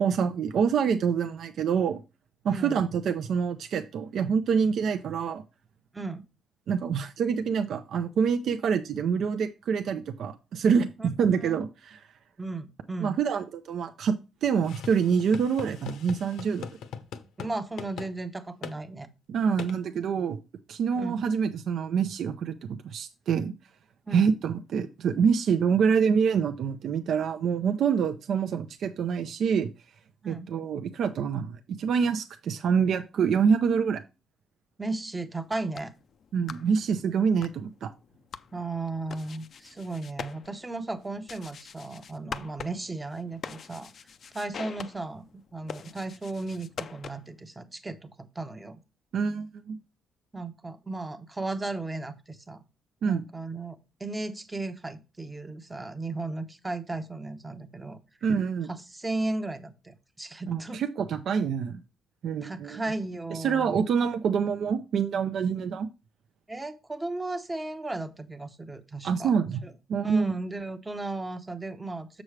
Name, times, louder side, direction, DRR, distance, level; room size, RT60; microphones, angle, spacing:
voice 1, 0.0-2.0 2.4-5.4 6.7-11.7 13.0-16.7 19.3-20.4 20.7-23.5 24.1-29.7 30.2-34.0 36.3-37.9 49.1-49.8 53.0-53.2 58.2-58.7 60.5-61.8 62.2-62.8 63.4-65.9 69.0-69.6 69.9-70.3, right 6 dB, 60° right, 7 dB, 0.5 m, -26 dB
voice 2, 2.4-2.8 5.9-6.2 11.0-11.1 11.4-11.6 12.4-13.2 17.4-19.1 20.9-21.2 24.1-24.3 30.2-30.5 34.8-35.9 38.5-44.1 44.3-48.8 50.3-52.6 53.0-58.0 58.7-60.8 62.4-63.8 66.5-69.3 69.6-69.7 70.0-72.2, right 2 dB, 15° right, 10 dB, 0.8 m, -35 dB
sound 1, 14.6-17.5 17.8-18.1 18.6-18.8 19.6-19.8, left 7 dB, 80° left, 0.9 m, -40 dB
sound 2, 35.3-47.4, left 7 dB, 45° left, 0.4 m, -44 dB
7.3 x 6.1 x 3.2 m, 0.29 s
cardioid pair, 145°, 0 cm